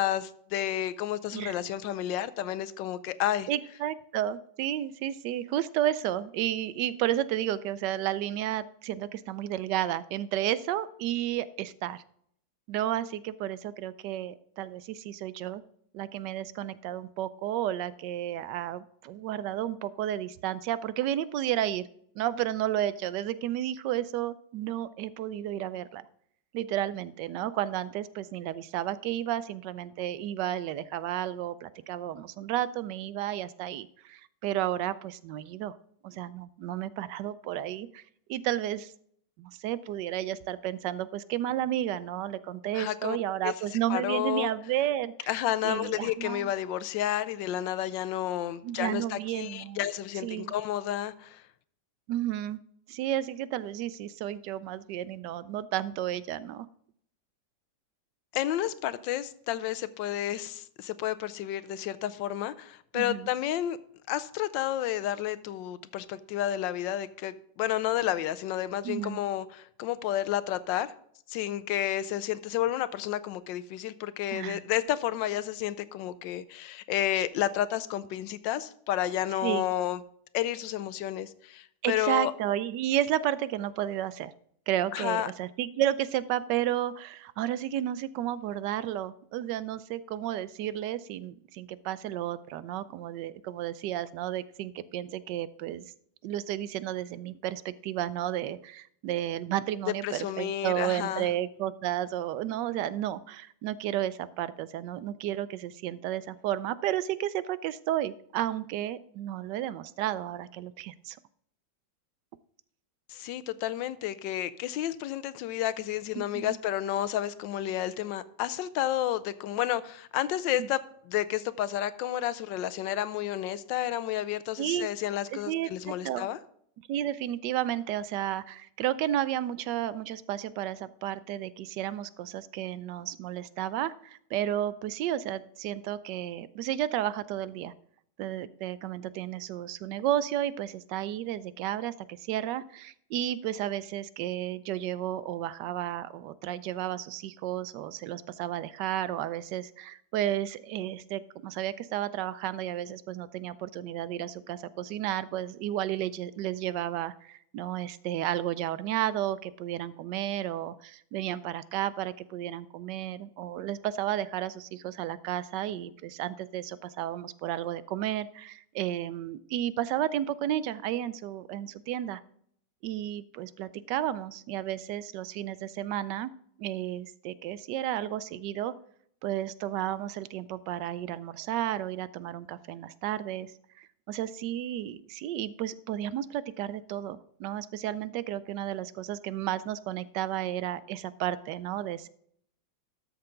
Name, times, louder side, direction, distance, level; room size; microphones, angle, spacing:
voice 1, 0.0-3.5 42.7-43.2 43.4-43.5 43.9-44.5 45.3-51.4 58.3-63.8 64.1-70.9 71.3-80.0 80.3-82.3 84.9-85.3 100.0-101.3 113.1-120.8 121.1-126.4, left 12 dB, 90° left, 1.3 m, -31 dB
voice 2, 3.5-12.0 12.7-15.6 15.9-21.9 22.2-26.0 26.5-35.7 36.0-38.0 38.3-38.9 39.4-45.3 45.6-46.5 48.6-49.9 50.2-50.5 52.1-52.6 52.9-56.7 62.9-63.3 68.8-69.2 74.3-74.6 79.4-79.7 81.8-84.3 84.7-95.9 96.2-111.2 116.2-116.5 120.6-120.7 124.6-124.9 125.3-126.3 126.9-137.7 138.2-172.2 172.8-176.3 176.6-178.7 179.2-183.5 183.8-192.1, right 12 dB, 75° right, 1.2 m, -32 dB
13.0 x 6.7 x 3.8 m
omnidirectional pair, 2.0 m